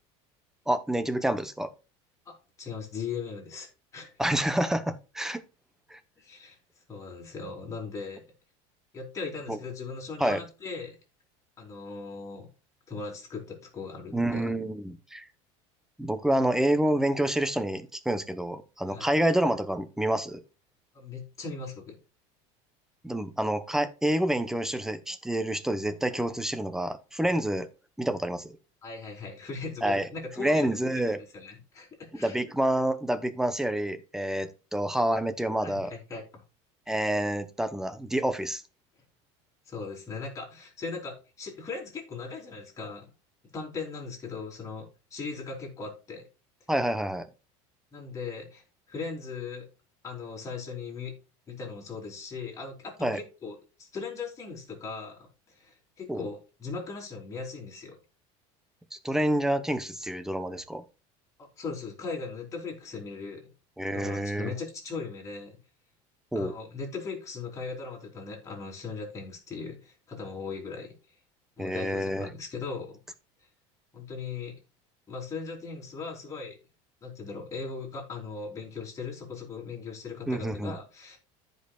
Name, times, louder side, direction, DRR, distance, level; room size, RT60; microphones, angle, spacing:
voice 1, 0.7-1.7 4.2-5.4 5.9-6.0 9.5-9.6 10.2-10.4 14.1-15.3 16.0-20.4 23.0-27.7 28.0-28.5 29.8-30.1 30.4-31.2 32.1-35.9 36.9-38.6 46.7-47.3 53.0-53.2 56.1-56.3 58.9-60.8 63.8-64.5 66.3-66.5 71.6-72.3 80.3-80.7, right 1 dB, 5° right, 10 dB, 0.8 m, -28 dB
voice 2, 2.2-4.1 6.2-6.6 6.9-8.2 8.9-11.0 11.6-12.5 12.9-14.4 18.9-19.1 20.9-22.0 27.2-27.3 28.8-31.0 31.3-32.4 35.6-36.2 39.7-43.1 43.5-46.3 47.9-49.7 50.0-51.1 51.5-58.0 61.4-63.4 63.9-65.6 66.3-70.9 71.6-73.0 73.9-74.5 75.1-76.6 77.0-81.2, left 4 dB, 20° left, -2 dB, 3.5 m, -39 dB
14.5 x 5.4 x 2.3 m, 0.31 s
cardioid pair, 145°, 15 cm